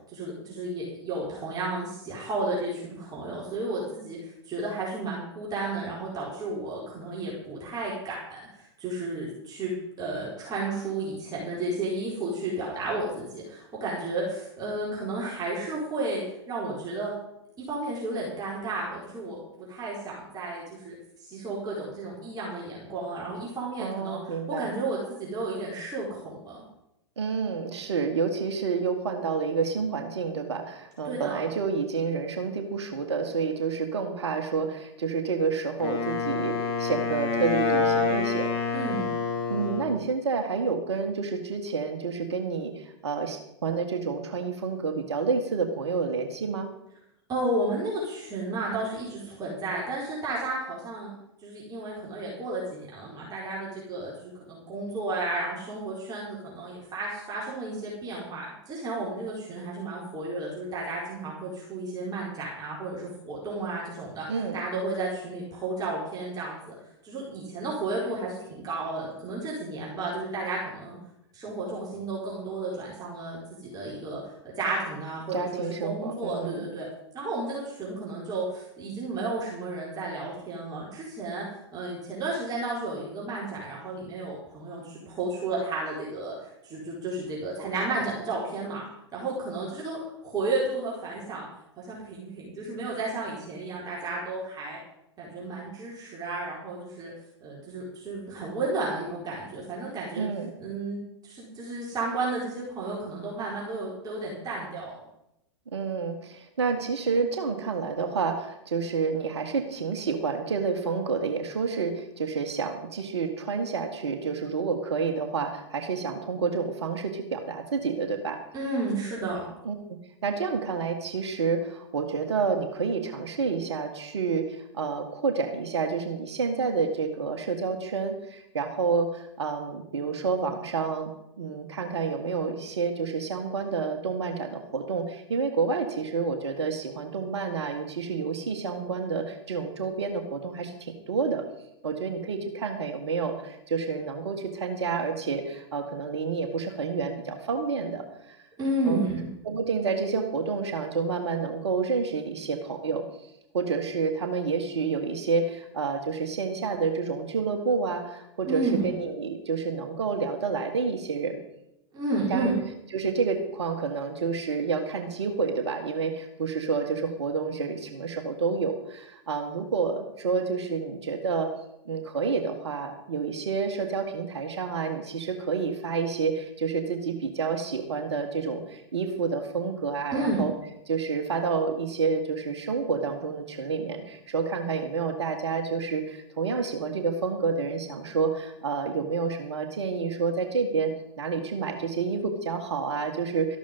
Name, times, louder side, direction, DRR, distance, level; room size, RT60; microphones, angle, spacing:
voice 1, 0.1-9.7 10.0-17.1 17.6-24.2 24.6-26.6 31.0-31.4 38.7-39.2 47.3-51.1 51.4-64.3 64.5-66.7 67.0-71.0 71.3-76.9 77.1-81.4 81.7-88.8 89.1-91.5 91.8-94.8 95.2-97.1 97.4-100.3 100.6-104.9 118.5-119.4 148.6-149.3 158.4-158.9 161.9-162.6 180.1-180.4, right 2 dB, 25° right, -5 dB, 4.7 m, -32 dB
voice 2, 23.8-24.7 27.2-38.8 39.5-46.7 64.3-64.6 75.3-76.7 100.2-100.5 105.7-118.4 119.6-119.8 120.2-131.1 131.4-141.4 141.8-148.4 148.8-149.0 149.5-153.0 153.5-161.4 162.3-162.5 162.9-171.5 171.9-180.5 180.9-193.6, right 5 dB, 75° right, 5 dB, 1.7 m, -29 dB
Wind instrument woodwind instrument, 35.8-40.0, left 4 dB, 40° left, 3.6 m, -27 dB
13.5 x 12.5 x 5.4 m, 0.84 s
figure-of-eight pair, 100°, 14 cm